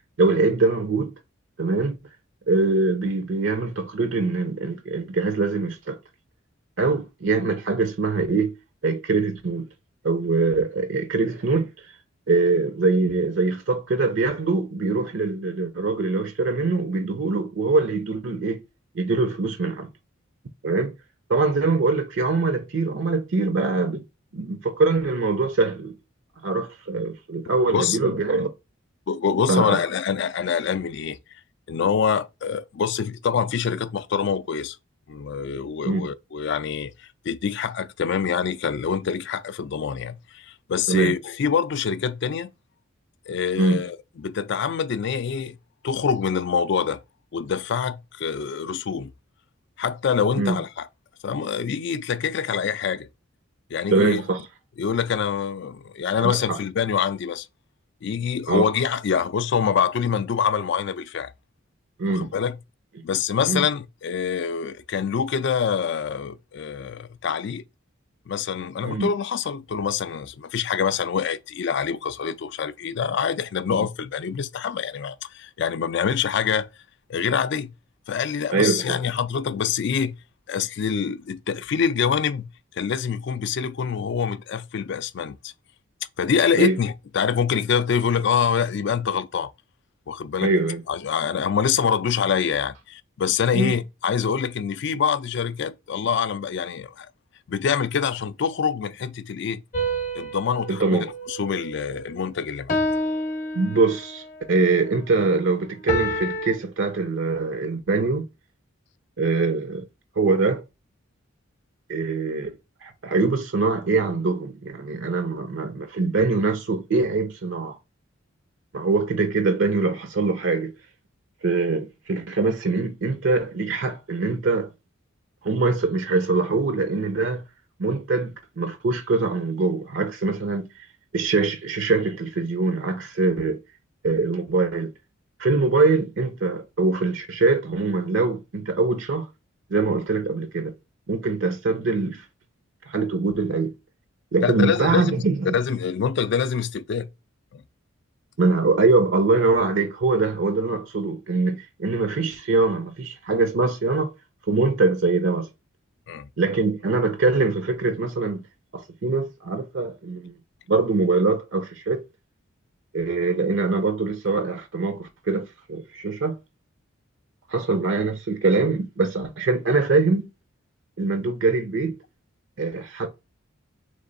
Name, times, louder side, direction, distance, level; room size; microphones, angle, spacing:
voice 1, 0.2-1.1 1.6-2.0 2.5-6.0 6.8-8.5 8.8-9.7 10.0-11.7 12.3-18.6 18.9-19.9 20.6-20.9 21.3-24.0 24.3-26.0 26.4-28.5 29.5-29.8 35.9-36.1 40.9-41.1 43.6-43.8 50.4-50.6 53.9-54.4 56.2-56.6 58.5-58.7 62.0-62.3 63.5-63.7 68.8-69.1 73.7-73.9 78.5-79.0 86.6-86.8 90.4-90.8 93.5-93.8 100.7-101.1 103.5-108.3 109.2-109.9 110.2-110.6 111.9-117.8 118.7-120.7 121.4-124.7 125.4-127.4 127.8-130.7 131.1-133.6 134.0-134.9 135.4-139.3 139.7-140.7 141.1-142.2 142.9-143.7 144.3-145.6 148.4-154.1 154.5-155.5 156.4-158.4 158.7-160.3 160.7-162.0 162.9-166.4 167.5-170.3 171.0-172.0 172.6-173.1, right 3 dB, 65° right, 0.5 m, -23 dB
voice 2, 29.1-31.2 31.7-34.8 35.1-36.9 37.2-42.5 43.3-45.6 45.8-47.0 47.3-49.1 49.8-50.9 51.2-53.1 53.7-54.2 54.8-57.5 58.0-61.3 62.1-62.6 63.0-67.6 68.3-76.7 77.1-77.7 78.1-80.2 80.5-82.5 82.8-85.5 86.2-89.5 90.1-90.5 90.9-97.1 97.5-99.6 100.1-101.0 101.3-102.8 144.4-145.1 145.5-147.1 147.5-147.6 156.1-156.3, left 7 dB, 55° left, 0.3 m, -25 dB
sound 1, 99.7-102.1 102.7-104.2 105.9-106.5, equal, 40° left, 0.7 m, -28 dB
3.4 x 3.2 x 3.9 m
head